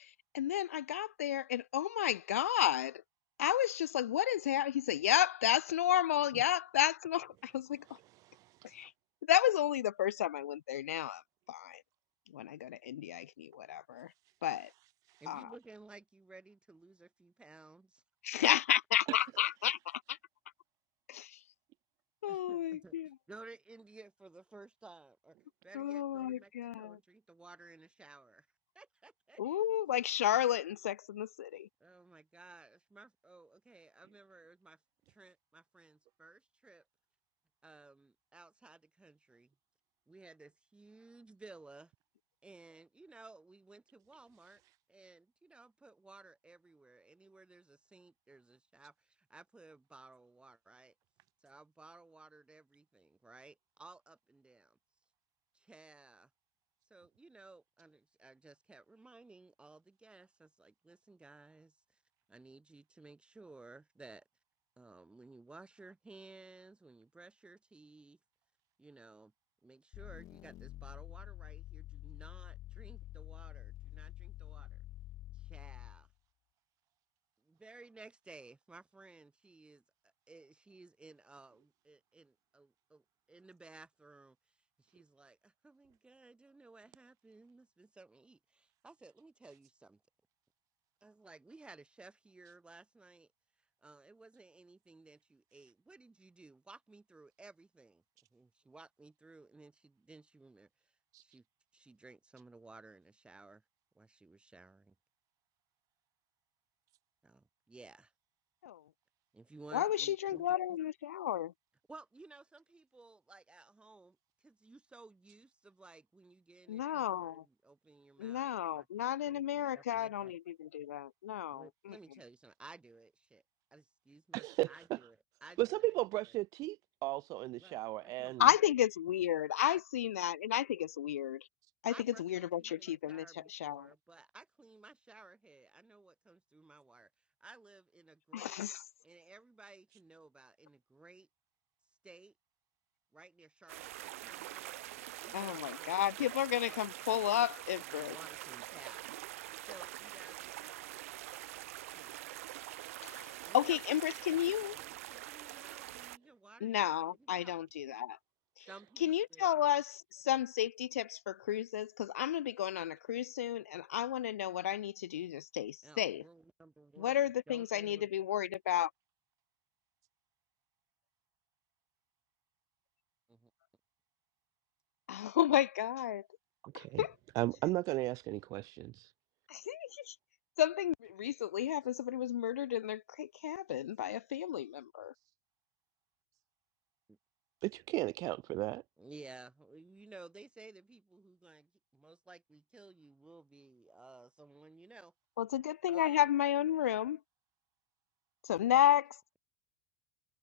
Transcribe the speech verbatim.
And then I got there and oh my God, I was just like, what is happening? He said, yep, that's normal. Yep, that's normal. I was like, oh. That was only the first time I went there. Now I'm fine. When I go to India, I can eat whatever. But if um, you're looking like you ready to lose a few pounds. Oh my God. Go to India for the first time. Or better yet, oh go to Mexico God. And drink the water in the shower. Ooh, like Charlotte in Sex and the City. Oh my gosh. My oh, okay. I remember it was my trip, my friend's first trip um outside the country. We had this huge villa and you know, we went to Walmart and you know, put water everywhere. Anywhere there's a sink, there's a shower. I put a bottle of water, right? So I bottle watered everything, right? All up and down. Yeah. So, you know, I, I just kept reminding all the guests, I was like, listen, guys, I need you to make sure that um, when you wash your hands, when you brush your teeth, you know, make sure you got this bottle of water right here. Do not drink the water. Do not drink the water. Ciao. Very next day, my friend, she is, she's in, uh, in, uh, in the bathroom. She's like, oh my God, I don't know what happened. Must have been something to eat. I said, let me tell you something. I was like, we had a chef here last night. Uh, it wasn't anything that you ate. What did you do? Walk me through everything. And she walked me through, and then she then she remembered. She she drank some of the water in the shower while she was showering. So yeah. Oh. If you want, why would she drink water in the shower? Well, you know, some people like at home. Because you're so used of like when you get in the no, shower, opening your mouth. No, not in America. I don't like even do that. No. Let, let me tell you something. I do it. Shit. Excuse me. I do it. I do but some it. people brush their teeth also in the right. shower. And I think it's weird. I've seen that and I think it's weird. I think I it's weird to brush your teeth in the shower, shower. But I clean my shower head. I know what comes through my water. I live in a great, and everybody can know about, in a great state. Right near Charlotte. Oh my God! People are gonna come pull up if they're. Okay, Empress, can you? No, I don't do that. Can you tell us some safety tips for cruises? Because I'm gonna be going on a cruise soon, and I want to know what I need to do to stay safe. What are the things I need to be worried about? Oh my God. Okay. I'm I'm not going to ask any questions. Something recently happened. Somebody was murdered in their cabin by a family member. But you can't account for that. Yeah. You know, they say the people who are going to most likely kill you will be uh someone you know. Well, it's a good thing um, I have my own room. So next.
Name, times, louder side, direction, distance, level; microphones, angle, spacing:
voice 1, 0.3-3.0 3.4-7.8 8.7-8.9 9.3-11.2 11.5-11.8 12.3-14.1 14.4-14.7 15.3-15.4 18.2-20.2 21.1-21.4 22.2-23.1 25.7-27.0 29.4-31.7 108.6-108.8 109.7-111.5 116.7-117.4 118.2-121.9 128.4-131.4 131.8-131.9 132.2-133.2 133.5-133.9 138.3-138.8 145.3-148.1 153.0-153.3 153.5-154.7 156.6-158.2 159.0-166.2 167.0-168.9 175.1-176.2 176.7-177.1 179.5-180.1 180.6-185.1 195.4-197.2 198.4-199.2, left 11 dB, 80° left, 0.4 m, -32 dB
voice 2, 7.9-8.9 15.1-15.2 101.1-101.2 124.3-125.0 125.6-128.5 154.3-154.4 158.6-158.7 176.6-177.1 177.3-179.1 187.6-188.8, right 19 dB, 50° right, 0.4 m, -36 dB
voice 3, 15.2-18.0 22.3-23.0 23.3-25.4 25.6-28.5 28.8-29.7 31.8-34.8 35.1-36.9 37.6-39.6 40.1-41.9 42.4-44.6 44.9-50.9 51.4-54.8 55.5-56.3 56.8-62.0 62.3-64.2 64.8-68.2 68.8-69.3 69.6-74.8 75.3-76.1 77.4-90.0 91.0-93.3 93.8-98.0 98.3-101.0 101.2-101.4 101.7-103.6 104.0-105.0 107.2-108.1 109.3-110.6 111.9-120.3 121.5-123.4 123.7-125.6 126.1-126.2 127.6-128.7 129.7-130.1 131.9-138.6 139.0-141.3 141.9-142.3 143.1-147.3 147.7-149.0 149.3-151.0 151.6-152.1 153.4-154.0 154.3-157.5 158.6-159.6 165.8-168.1 173.3-173.5 187.1-187.2 189.0-195.1 195.9-196.3 196.6-197.0, right 3 dB, 15° right, 6.9 m, -57 dB
sound 1, 69.9-76.1, left 15 dB, 50° left, 3.6 m, -48 dB
sound 2, 143.7-156.2, right 16 dB, 70° right, 1.6 m, -45 dB
hypercardioid pair, 80°, 8 cm